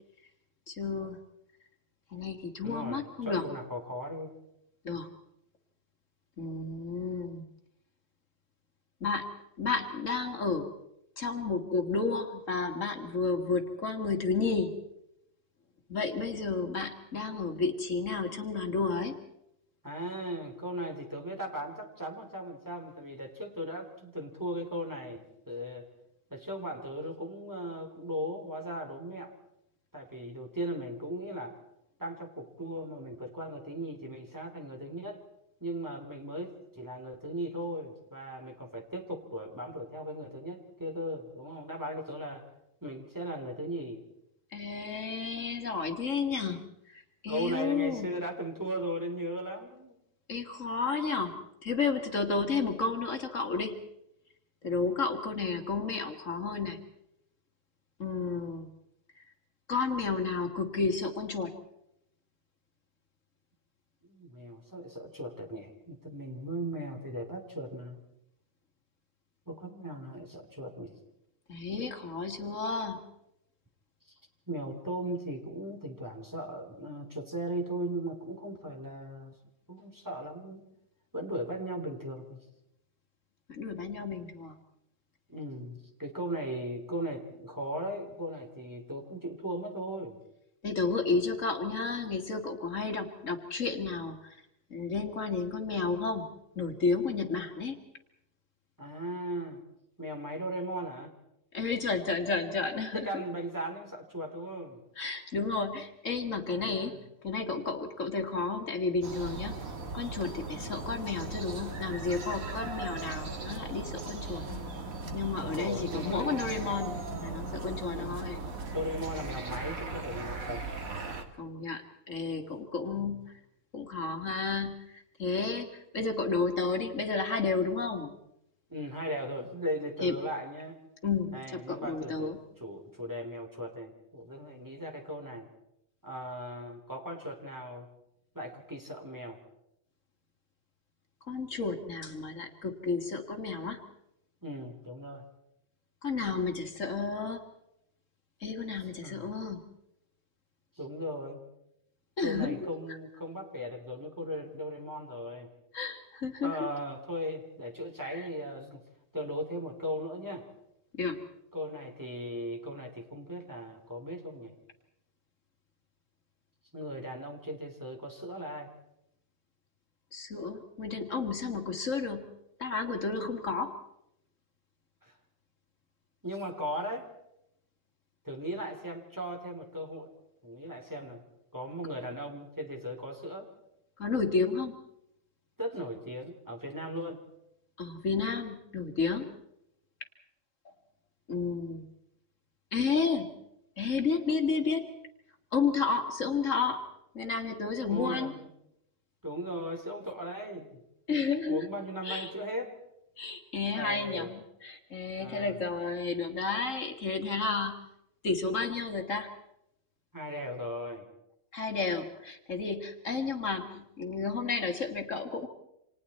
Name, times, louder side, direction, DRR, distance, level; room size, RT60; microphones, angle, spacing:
voice 1, 0.7-1.2 2.1-3.4 4.8-5.1 6.4-7.4 9.0-9.3 9.6-10.7 11.2-14.7 15.9-19.2 44.5-46.6 46.9-48.1 50.3-53.8 54.6-56.8 58.0-58.7 59.7-61.5 71.5-73.0 83.5-84.6 90.6-94.4 94.7-96.3 96.6-97.8 101.5-103.2 105.0-107.0 107.2-109.5 109.9-114.4 115.1-118.4 121.4-123.2 123.7-128.1 130.0-130.1 131.0-132.4 141.3-143.8 146.0-147.4 148.4-149.6 152.2-152.7 155.7-156.5 158.1-158.3 161.0-161.2 170.1-172.2 172.6-173.7 184.0-184.7 187.8-189.3 191.3-191.9 192.7-193.3 193.8-194.9 195.5-196.9 197.1-198.3 201.1-201.7 202.0-202.3 203.2-207.7 208.2-209.3 211.5-215.5, left 4 dB, 65° left, 5 dB, 2.2 m, -32 dB
voice 2, 2.6-4.3 19.8-25.9 26.3-29.3 29.9-31.6 32.0-35.2 35.6-42.5 42.8-44.0 47.3-50.0 54.6-55.0 64.0-68.0 69.5-71.0 74.0-74.2 74.5-79.3 79.7-80.6 81.1-82.4 85.3-90.2 98.8-99.6 100.0-101.1 102.9-104.8 106.5-107.0 115.4-116.2 117.9-118.3 118.7-120.6 120.9-121.1 122.9-123.2 128.7-130.8 131.3-132.3 132.6-135.5 136.0-137.9 138.3-139.4 144.4-145.2 149.0-149.3 150.7-151.4 152.2-155.5 156.4-158.8 159.1-160.5 161.5-164.5 166.7-168.7 175.0-175.2 176.2-177.1 178.2-180.1 180.4-181.2 181.5-183.5 185.6-187.2 197.9-198.5 199.2-200.8 201.1-202.8 203.7-204.3 205.2-205.6 210.1-211.1, equal, 15° right, 1 dB, 3.3 m, -38 dB
sound 1, 109.0-121.2, right 3 dB, 85° right, 2.6 m, -38 dB
29.0 x 26.5 x 4.3 m, 0.82 s
omnidirectional pair, 1.4 m